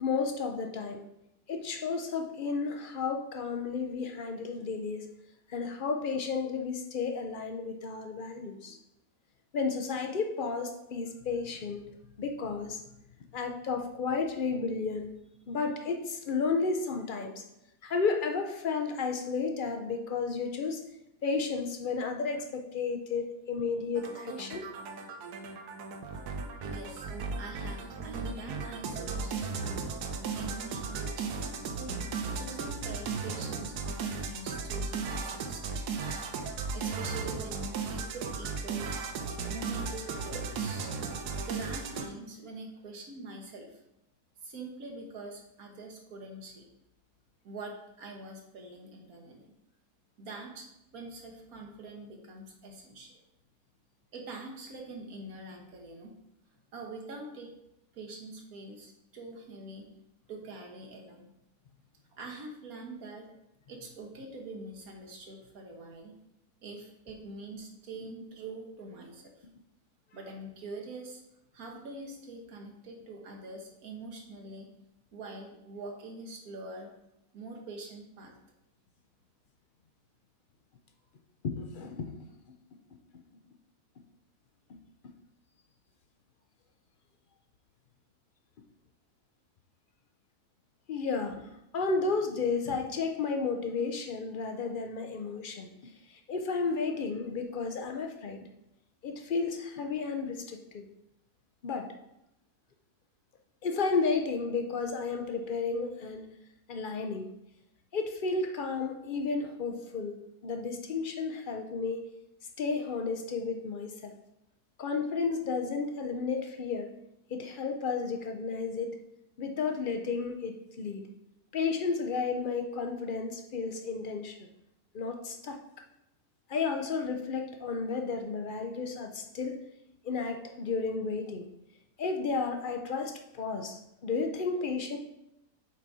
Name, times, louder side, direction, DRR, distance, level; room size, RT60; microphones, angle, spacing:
voice 1, 0.0-1.0 1.5-5.1 5.5-8.8 9.5-11.9 12.2-12.8 13.3-15.1 15.5-17.4 17.8-20.8 21.2-24.7 81.4-82.2 84.7-84.8 90.9-95.7 96.1-98.5 99.0-100.9 101.6-101.9 103.6-106.3 106.7-107.3 107.9-112.0 112.6-114.1 114.8-116.9 117.3-119.0 119.4-121.1 121.5-124.4 124.9-125.6 126.5-129.6 130.0-131.5 132.0-135.0, left 4 dB, 60° left, 5 dB, 0.5 m, -32 dB
sound 1, 23.9-42.0, right 4 dB, 85° right, 1.3 m, -36 dB
voice 2, 26.6-27.1 27.4-30.0 30.4-31.8 32.3-36.2 36.7-39.0 39.5-40.9 41.2-43.8 44.4-46.7 47.4-49.5 50.2-50.7 50.9-53.1 54.1-56.1 56.7-57.5 57.9-59.9 60.3-61.3 62.2-63.3 63.7-66.1 66.6-69.5 70.1-71.2 71.5-74.7 75.1-76.9 77.3-78.3, right 2 dB, 65° right, 1 dB, 1.6 m, -44 dB
7.2 x 4.1 x 4.7 m, 0.86 s
omnidirectional pair, 1.7 m